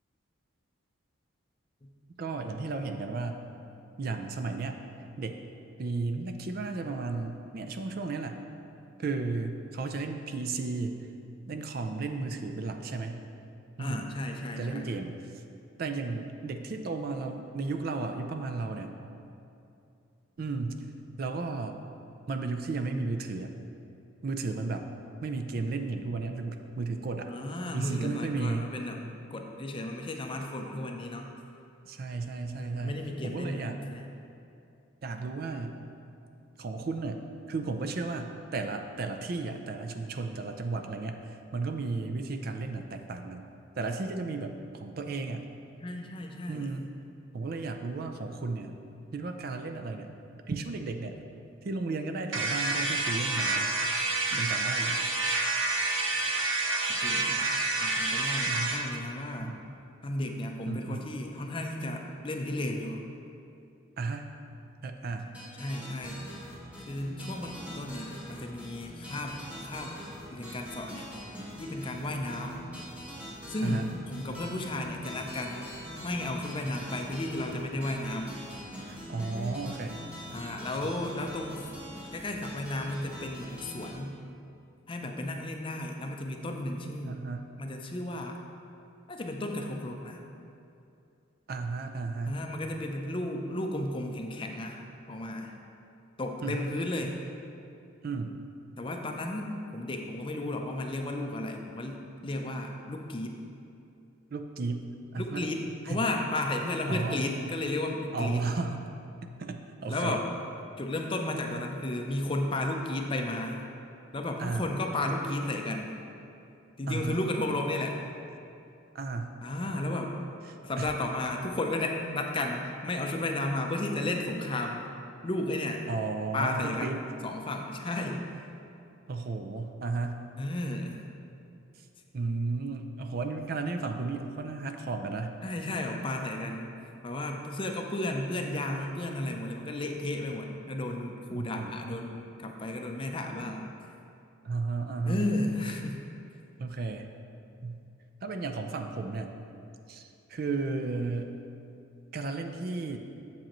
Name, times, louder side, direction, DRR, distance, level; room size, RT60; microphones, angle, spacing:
voice 1, 2.2-3.5 4.0-4.8 5.2-5.4 5.8-8.4 9.0-11.1 11.5-13.2 13.8-14.1 14.6-15.2 15.8-18.9 20.4-20.9 21.2-21.8 22.3-23.5 24.2-24.9 25.2-27.3 27.7-28.7 31.8-33.8 35.0-35.8 36.6-43.5 43.8-45.5 46.5-46.8 47.3-48.8 49.1-50.2 50.5-51.2 51.6-53.7 54.3-55.0 58.5-58.8 59.4-59.6 60.7-61.1 64.0-64.3 64.8-65.3 73.6-73.9 78.9-80.0 80.8-80.9 87.1-87.5 91.5-92.4 96.4-96.7 98.0-98.4 104.3-105.5 105.9-106.0 106.9-107.2 108.1-108.9 109.2-110.2 114.4-114.7 116.9-117.2 118.9-119.4 120.5-120.9 125.9-127.0 129.1-130.2 132.1-135.4 141.3-142.0 144.4-145.3 146.6-147.1 147.6-147.8 148.2-149.3 149.9-151.4 152.1-153.0, right 3 dB, 50° right, 6 dB, 0.4 m, -34 dB
voice 2, 13.8-14.9 27.3-31.3 32.6-34.1 45.8-46.7 56.9-57.5 57.8-59.5 60.0-63.0 65.3-66.2 66.9-69.3 69.6-69.9 70.3-71.1 71.6-72.6 73.5-73.8 74.1-75.7 76.0-78.3 80.3-81.7 82.1-84.1 84.9-87.2 87.6-88.4 89.1-90.2 92.3-95.5 96.2-97.1 98.8-103.4 105.2-108.4 109.9-110.3 110.8-113.6 114.1-115.9 116.8-118.0 119.4-120.1 120.6-124.8 125.2-125.9 126.3-128.2 130.4-131.0 135.4-136.7 137.0-143.7 145.0-146.0, left 1 dB, 25° left, 3 dB, 0.5 m, -33 dB
sound 1, 52.3-58.8, right 3 dB, 75° right, 0.9 m, -28 dB
sound 2, 65.3-83.9, equal, 5° right, 1.0 m, -43 dB
7.5 x 7.4 x 3.0 m, 2.7 s
head